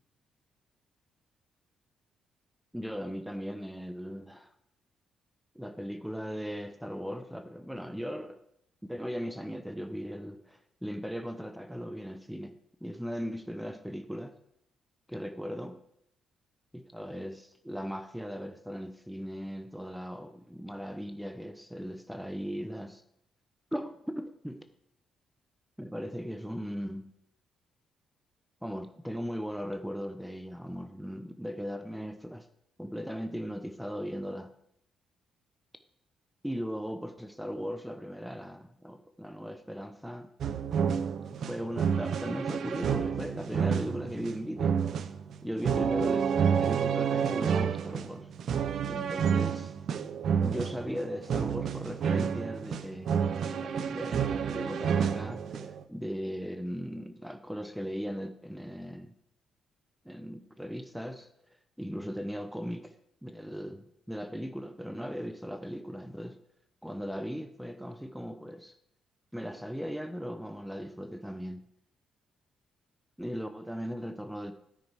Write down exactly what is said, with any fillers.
Yo, a mí también, el- la película de Star Wars, la- bueno, yo tengo ya mis añetes, yo vi el, el Imperio Contraataca, lo vi en el cine, y es una de mis primeras películas que recuerdo, y claro, es la magia de haber estado en el cine, toda la maravilla que es el estar ahí, las... Me parece que es un... Vamos, tengo muy buenos recuerdos de ella, vamos, de quedarme flash, completamente hipnotizado viéndola. Y luego, pues Star Wars, la primera, la, la Nueva Esperanza, fue una también fue curioso, porque fue la primera película que vi en vídeo. Yo vi primero el Star Wars. Entonces, yo sabía de Star Wars por referencias de, de, de, de, de cosas que leía en, el, en, el, en revistas, incluso tenía el cómic del de la película, pero no había visto la película. Entonces, cuando la vi, fue como así como pues, me la sabía ya, pero vamos, la disfruté también. Y luego también el retorno del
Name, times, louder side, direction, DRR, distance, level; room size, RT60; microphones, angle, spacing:
voice 1, 2.7-4.5 5.5-8.4 8.8-12.5 12.8-14.3 15.1-15.8 16.7-23.0 23.7-24.6 25.8-27.1 28.6-32.5 32.8-34.5 36.4-40.3 41.3-44.8 45.4-48.3 48.8-49.7 50.4-53.2 53.5-59.1 60.0-61.3 61.8-62.9 63.2-66.4 66.8-68.7 69.3-71.7 73.2-74.5, equal, ahead, 9 dB, 0.8 m, -38 dB
sound 1, 40.4-55.8, right 7 dB, 65° right, 0.7 m, -29 dB
9.8 x 8.8 x 4.7 m, 0.75 s
cardioid pair, 90°, 0 cm